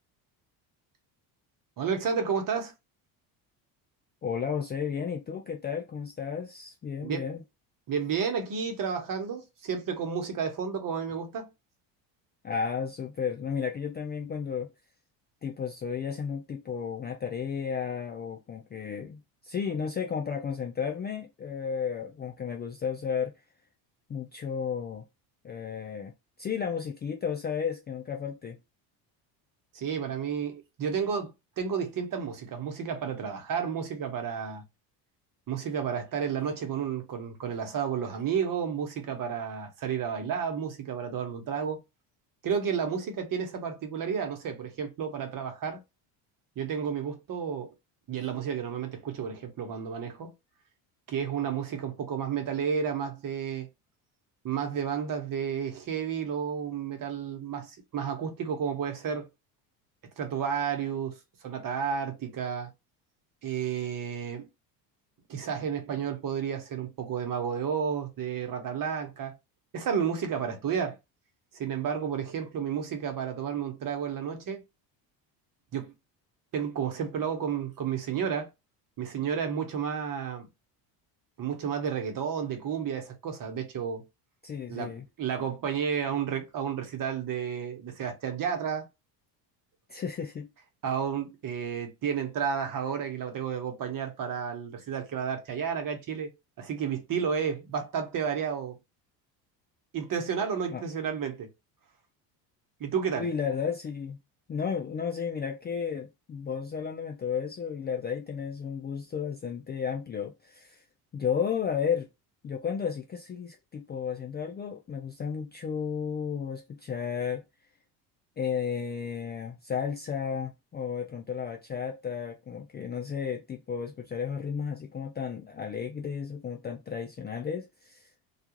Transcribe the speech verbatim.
Hola Alexander, ¿cómo estás? Hola José, bien, ¿y tú qué tal? ¿Cómo estás? Bien, Bien, bien. bien, bien, aquí trabajando, siempre con música de fondo como a mí me gusta. Ah, súper. No, mira que yo también cuando tipo estoy haciendo un tipo una tarea o como que, sí, no sé, como para concentrarme, eh, como que me gusta usar mucho, eh, sí, la musiquita, o sabes, que nunca falte. Sí, para mí, yo tengo, tengo distintas músicas, música para trabajar, música para, música para estar en la noche con, un, con, con el asado con los amigos, música para salir a bailar, música para tomarme un trago. Creo que la música tiene esa particularidad, no sé, por ejemplo, para trabajar, yo tengo mi gusto, y es la música que normalmente escucho, por ejemplo, cuando manejo, que es una música un poco más metalera, más de más de bandas de heavy o un metal más, más acústico como puede ser Stratovarius, Sonata Ártica, eh, quizás en español podría ser un poco de Mago de Oz, de Rata Blanca. Esa es mi música para estudiar. Sin embargo, por ejemplo, mi música para tomarme un trago en la noche, yo tengo, como siempre lo hago con, con mi señora, mi señora es mucho más, mucho más de reggaetón, de cumbia, de esas cosas. De hecho, Sí, La, sí. la acompañé a un, re- a un recital de, de Sebastián Yatra. Aún eh, tiene entradas ahora que la tengo que acompañar para el recital que va a dar Chayanne acá en Chile. Así que mi estilo es bastante variado, intencional o no No. intencionalmente. ¿Y tú qué Uy, tal? la verdad sí. No, no, sí, mira que vos hablándome de todo eso y la verdad ahí tienes un gusto bastante amplio. Yo, a ver, yo cuando así que estoy tipo haciendo algo, me gusta mucho escuchar eh, salsa o de pronto la bachata, como que no sé, tipo escuchar esos ritmos así como tan alegres o como tan tradicionales.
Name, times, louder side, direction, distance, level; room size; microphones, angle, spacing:
voice 1, 1.8-2.7 7.0-7.3 7.9-11.5 29.7-34.6 35.5-41.8 42.4-45.8 46.6-47.7 48.1-50.3 51.1-53.7 54.4-59.3 60.2-61.2 61.4-62.7 63.4-64.4 65.3-69.3 69.7-71.0 71.5-74.6 75.7-75.9 76.5-78.5 79.0-80.5 81.4-84.0 84.7-88.9 90.8-96.3 96.6-98.8 99.9-101.5 102.8-103.3, right 7 dB, 40° right, 1.0 m, -31 dB
voice 2, 4.2-7.4 12.4-14.7 15.4-23.3 24.1-25.0 25.4-26.1 26.4-28.6 84.4-85.1 89.9-90.5 100.7-100.8 103.1-104.2 104.5-110.8 111.1-112.1 112.4-117.4 118.4-128.1, left 7 dB, 25° left, 0.3 m, -33 dB
2.4 x 2.3 x 2.9 m
supercardioid pair, 90°, 49 cm